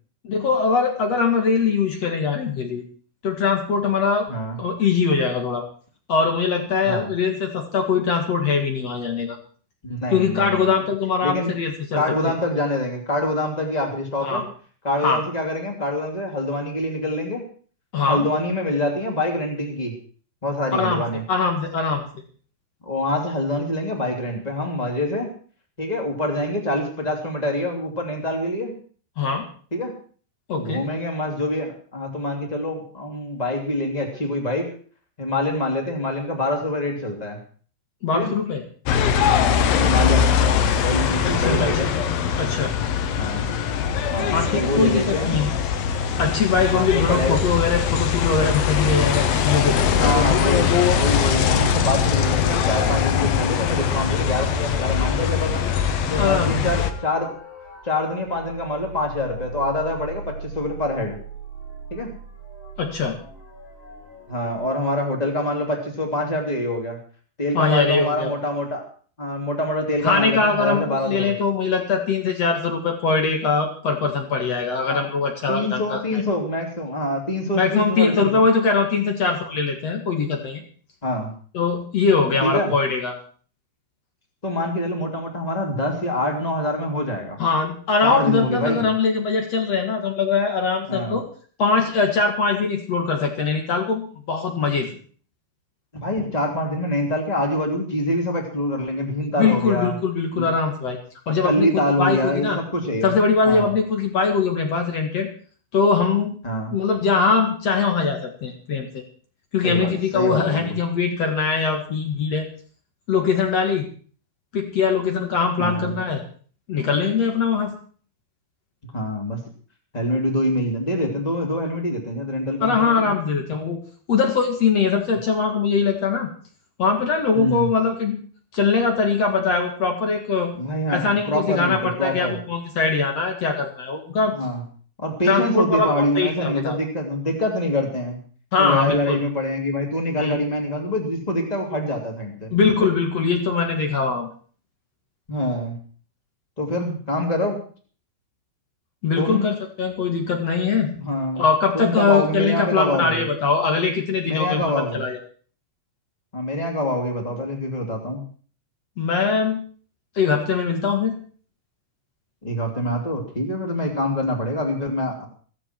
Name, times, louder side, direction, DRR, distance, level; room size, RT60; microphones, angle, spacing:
voice 1, 0.2-2.8 3.2-4.3 4.6-5.6 6.1-9.4 10.1-12.0 14.2-14.4 15.0-15.2 17.9-18.3 20.7-22.0 29.2-29.5 30.5-30.8 38.0-38.6 41.2-41.9 42.4-42.7 44.3-45.5 46.2-49.9 56.2-56.6 62.8-63.2 67.5-68.3 70.0-76.2 77.5-80.6 81.5-83.1 87.4-91.2 91.6-94.0 94.3-94.9 99.4-101.0 101.3-101.7 102.0-102.6 103.0-105.3 105.7-106.4 106.7-109.0 109.5-112.5 113.1-113.9 114.5-116.2 116.7-117.8 122.6-123.8 124.1-126.3 126.8-128.2 128.5-130.5 130.9-134.4 135.2-136.8 138.5-139.2 140.2-140.4 142.5-144.3 149.0-151.0 151.4-155.2 159.0-159.6 160.2-161.2, left 5 dB, 55° left, 3 dB, 2.0 m, -21 dB
voice 2, 4.3-4.6 6.8-7.1 9.8-10.8 11.2-11.5 11.9-14.4 14.8-17.4 18.0-19.9 20.4-21.2 22.8-25.3 25.8-28.7 29.7-29.9 30.5-34.7 35.2-37.4 38.1-38.3 39.7-40.3 40.8-41.9 43.2-43.5 44.1-45.4 46.7-47.4 50.0-55.7 56.1-57.3 57.8-61.2 61.9-62.1 64.3-67.0 67.4-68.9 69.2-71.3 74.8-75.0 75.5-78.4 81.0-81.3 82.4-82.7 84.4-87.4 88.0-88.9 90.9-91.2 95.9-100.0 100.3-100.5 101.3-103.1 103.4-103.7 106.4-106.7 109.6-110.7 115.6-116.0 118.9-119.4 119.9-123.1 127.3-127.7 130.5-132.4 134.3-134.6 135.0-138.2 138.6-142.5 145.3-145.8 146.6-147.6 149.2-149.5 150.9-151.4 151.7-153.2 154.2-155.0 156.3-158.2 162.4-165.3, left 1 dB, 10° left, 2 dB, 2.1 m, -25 dB
sound 1, 38.9-56.9, left 8 dB, 70° left, 2.5 m, -21 dB
sound 2, 54.9-64.7, right 1 dB, 30° left, 3.7 m, -39 dB
16.0 x 15.0 x 4.6 m, 0.44 s
omnidirectional pair, 5.4 m